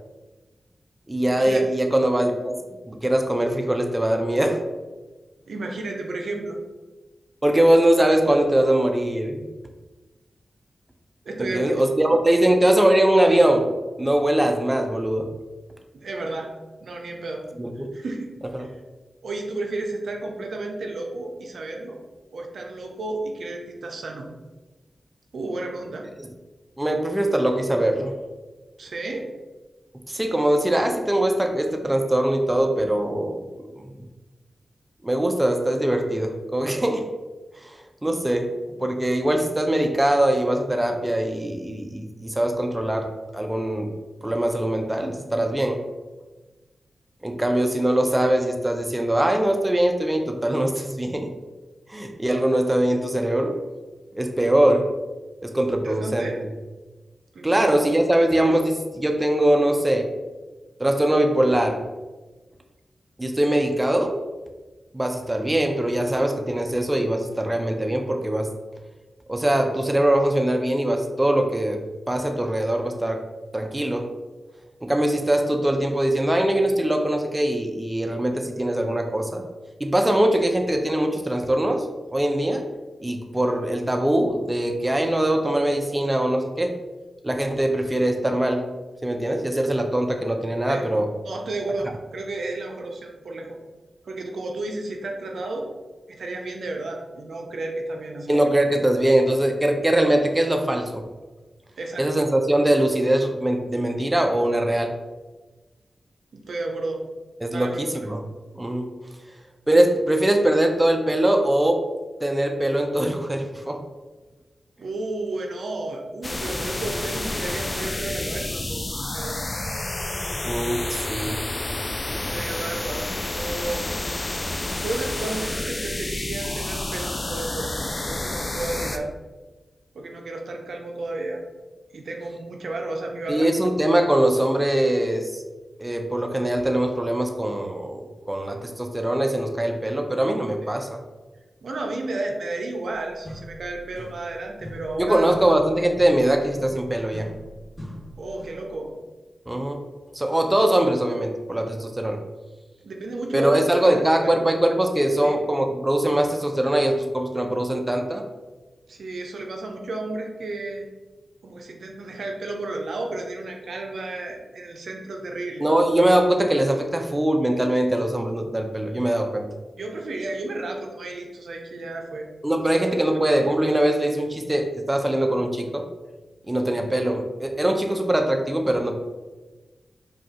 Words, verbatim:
Y ya, ya, ya cuando vas, quieras comer frijoles te va a dar miedo. Imagínate, por ejemplo. Porque vos no sabes cuándo te vas a morir. Estoy de ¿Entiendes? O acuerdo. sea, te dicen, te vas a morir en un avión. No vuelas más, boludo. Es verdad. No, ni en pedo. Ajá. Oye, ¿tú prefieres estar completamente loco y saberlo? ¿O estar loco y creer que estás sano? Uh, buena pregunta. Me prefiero estar loco y saberlo. ¿Sí? Sí, como decir, ah, sí tengo esta, este trastorno y todo, pero me gusta, está, es divertido. Como que, no sé, porque igual si estás medicado y vas a terapia y, y- y sabes controlar algún problema de salud mental, estarás bien. En cambio, si no lo sabes y estás diciendo, ay, no, estoy bien, estoy bien, y total, no estás bien, y algo no está bien en tu cerebro, es peor, es Interesante. contraproducente. Claro, si ya sabes, digamos, si yo tengo, no sé, trastorno bipolar y estoy medicado, vas a estar bien, pero ya sabes que tienes eso y vas a estar realmente bien porque vas, o sea, tu cerebro va a funcionar bien y vas, todo lo que pasa a tu alrededor va a estar tranquilo. En cambio, si estás tú todo el tiempo diciendo, ay, no, yo no estoy loco, no sé qué, y, y realmente si tienes alguna cosa. Y pasa mucho que hay gente que tiene muchos trastornos hoy en día y por el tabú de que, ay, no debo tomar medicina o no sé qué, la gente prefiere estar mal, ¿sí me entiendes? Y hacerse la tonta que no tiene Sí. nada, pero... No, estoy de acuerdo. Creo que es la mejor opción, por lejos. Porque tú- como tú dices, si estás tratado, estarías bien de verdad. Y no creer que estás bien Y no así. creer que estás bien. Entonces, ¿qué, qué realmente, qué es lo falso? ¿Esa Exacto. sensación de lucidez men- de mentira o una real? Estoy de acuerdo. Es Totalmente con eso. loquísimo. Mm. Pero es- ¿prefieres perder todo el pelo o tener pelo en todo el cuerpo? Uh, bueno. Uh, pero perder todo el pelo significaría perder el pelo de la cabeza, po. De verdad. Mm, sí. De verdad, de verdad. Yo creo que actualmente preferiría tener pelo en todo el cuerpo. Porque no me puedo opinar. Porque no quiero estar calvo todavía. Y tengo mucha barba, o sea, mi barba Sí, es es un tema con los hombres. Eh, por lo general tenemos problemas con, con la testosterona y se nos cae el pelo, pero a mí no me pasa. bueno, a mí me, da- me daría igual si se me cae el pelo más adelante, pero Yo conozco ahora, bastante gente de mi edad que está sin pelo ya. oh, qué loco. Ujú. So- o todos hombres, obviamente, por la testosterona. Depende mucho igual Pero de es algo de cada cuerpo. Hay cuerpos que son Sí, como que producen más testosterona y otros cuerpos que no producen tanta. sí, eso le pasa mucho a hombres que como que se intentan dejar el pelo por los lados, pero tiene una calva en el centro terrible. No, yo me he dado cuenta que les afecta full mentalmente a los hombres no tener pelo. Yo me he dado cuenta. Yo preferiría, yo me rapo nomás y listo, sabes que ya fue. No, pero hay gente que no puede. Por ejemplo, yo una vez le hice un chiste, estaba saliendo con un chico y no tenía pelo. E- Era un chico súper atractivo, pero no.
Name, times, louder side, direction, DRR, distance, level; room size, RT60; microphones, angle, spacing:
voice 1, 1.1-2.5 2.9-4.6 7.4-9.5 11.4-13.7 14.0-15.3 17.6-17.9 18.5-18.7 26.8-28.1 30.1-33.4 33.7-34.1 35.0-37.1 37.6-38.5 38.8-43.1 43.3-43.9 44.2-45.8 47.2-51.3 51.9-53.6 54.1-54.9 55.4-56.3 57.4-60.1 60.8-61.8 63.2-64.2 64.9-68.5 69.3-71.8 72.1-73.2 73.5-74.1 74.8-79.4 79.8-81.8 82.1-82.6 83.0-86.7 87.2-88.6 89.0-91.1 98.3-101.0 102.0-104.9 107.4-108.2 108.5-108.9 109.7-111.8 112.2-113.8 120.4-121.4 133.3-135.4 135.8-141.0 145.0-147.3 149.5-149.8 150.1-152.2 153.3-158.2 165.6-169.5 172.4-175.9 176.5-179.0, right 1 dB, 20° right, 4 dB, 0.5 m, -22 dB
voice 2, 5.5-6.6 11.2-11.9 15.9-16.5 16.8-17.4 17.9-18.7 19.2-22.0 22.3-24.3 25.3-26.1 28.8-29.3 55.8-56.4 57.3-57.8 90.7-90.9 91.2-93.6 94.0-95.7 96.1-98.6 101.8-102.3 106.3-107.0 107.5-108.1 114.8-118.9 119.1-119.4 122.1-123.9 124.8-129.1 129.9-131.4 131.9-133.7 140.6-140.7 141.6-145.4 148.2-148.9 152.8-153.6 153.9-154.3 155.2-155.4 158.9-160.9 161.4-165.7 169.8-172.3 172.6-172.8, right 2 dB, 80° right, 2 dB, 0.4 m, -32 dB
sound 1, 116.2-129.0, left 2 dB, 35° left, 0.3 m, -29 dB
sound 2, 142.9-143.0 143.2-144.3 144.6-148.7, equal, 5° left, 1.3 m, -41 dB
4.7 x 2.3 x 2.8 m, 1.2 s
cardioid pair, 40°, 0 cm